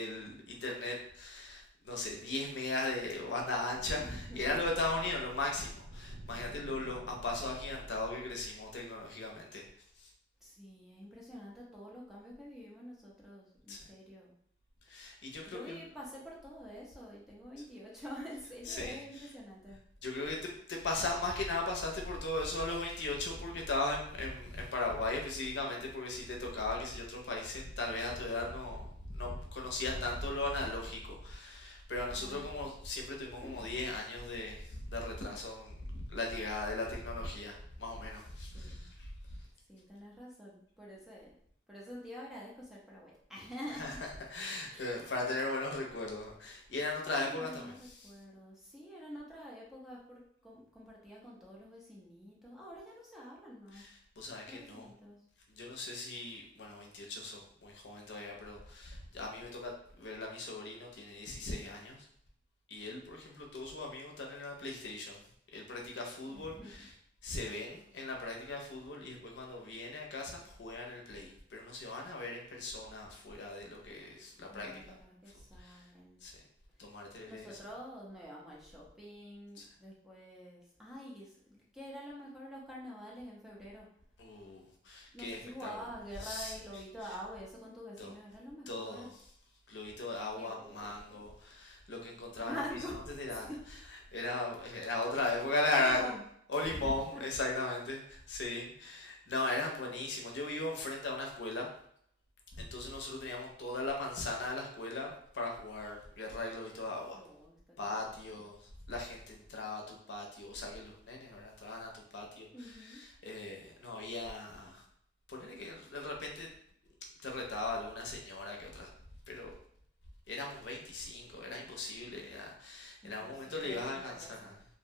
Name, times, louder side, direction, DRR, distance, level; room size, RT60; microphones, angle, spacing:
voice 1, 0.0-9.6 10.0-10.1 13.7-13.8 14.9-15.8 18.7-19.3 20.0-39.1 43.8-44.0 44.3-48.1 53.7-53.9 54.2-54.9 55.5-62.0 62.7-65.2 65.5-66.9 67.2-75.0 75.6-75.8 76.2-76.3 76.8-77.5 79.6-79.7 84.2-85.8 86.2-86.5 88.0-88.1 88.7-89.1 89.7-92.6 93.2-93.5 94.1-96.0 96.5-101.7 102.6-107.2 107.8-114.8 115.3-116.5 117.2-118.9 119.3-119.5 120.3-124.5, left 2 dB, 80° left, 0 dB, 0.6 m, -38 dB
sound 1, 3.7-9.1, right 1 dB, 65° right, 0.3 m, -49 dB
voice 2, 3.9-4.4 10.4-14.3 15.5-19.8 32.2-32.7 33.4-33.7 38.4-38.9 39.7-41.3 41.7-44.0 44.7-45.1 47.1-53.9 54.5-55.2 66.3-66.7 74.5-76.2 77.3-83.9 85.1-89.1 90.4-91.2 92.4-93.6 95.2-95.3 95.7-96.2 96.6-97.2 107.1-108.0 108.3-108.4 112.5-113.0 123.0-124.5, equal, ahead, -5 dB, 0.5 m, -47 dB
2.6 x 2.1 x 2.7 m, 0.65 s
head